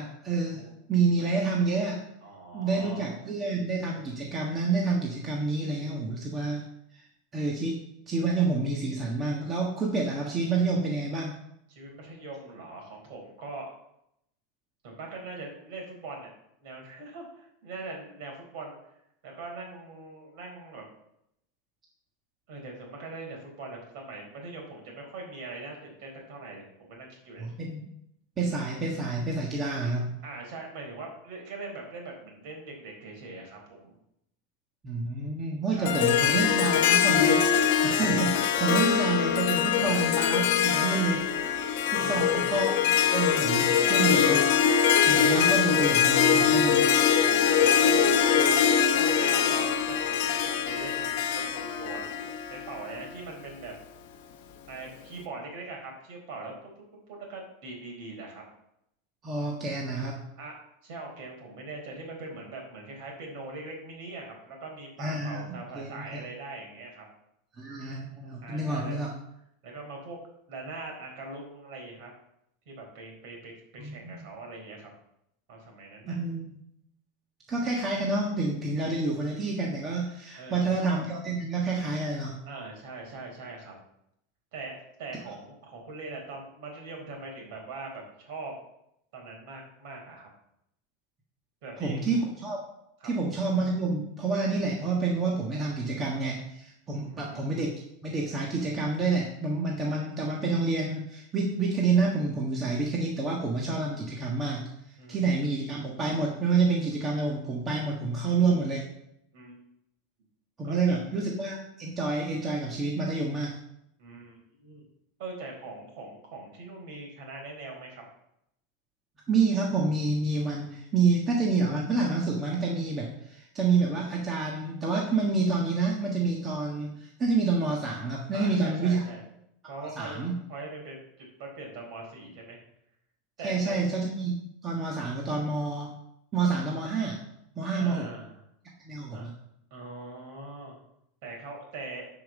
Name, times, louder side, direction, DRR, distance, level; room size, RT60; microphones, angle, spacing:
voice 1, 0.0-0.6 0.9-2.0 2.5-6.6 6.9-7.0 7.3-7.8 8.1-11.3 27.4-27.9 28.4-30.1 34.8-41.2 41.9-44.4 45.0-46.8 59.2-60.2 65.0-65.4 65.7-66.2 67.6-69.1 73.8-74.2 76.0-76.6 77.5-82.4 91.8-92.6 93.0-97.7 98.0-104.6 105.1-108.9 110.6-113.5 119.3-129.0 129.8-130.3 133.4-135.9 136.3-137.2 137.5-138.1 138.8-139.3, right 3 dB, 20° right, -2 dB, 1.4 m, -28 dB
voice 2, 2.2-3.1 11.7-13.7 14.8-16.3 16.6-18.8 19.2-20.8 22.5-27.5 30.2-33.9 35.7-36.1 39.8-40.1 41.9-42.5 47.1-52.0 52.5-53.7 54.7-58.4 60.4-60.5 60.8-67.0 68.4-69.1 69.6-70.2 70.5-72.1 72.7-74.9 75.5-76.2 80.4-80.7 82.5-83.7 84.5-88.5 89.1-90.3 91.6-92.3 93.0-93.1 97.0-97.4 105.0-105.2 109.3-109.6 110.6-111.1 114.0-114.8 115.2-118.0 128.3-129.2 129.7-130.2 130.5-132.6 133.4-133.8 137.8-138.3 139.1-139.3 139.7-140.8 141.2-142.1, right 3 dB, 55° right, 1 dB, 4.1 m, -41 dB
Harp, 35.8-53.1, left 8 dB, 60° left, 1.0 m, -23 dB
10.5 x 5.3 x 7.3 m, 0.78 s
supercardioid pair, 160°, 0 cm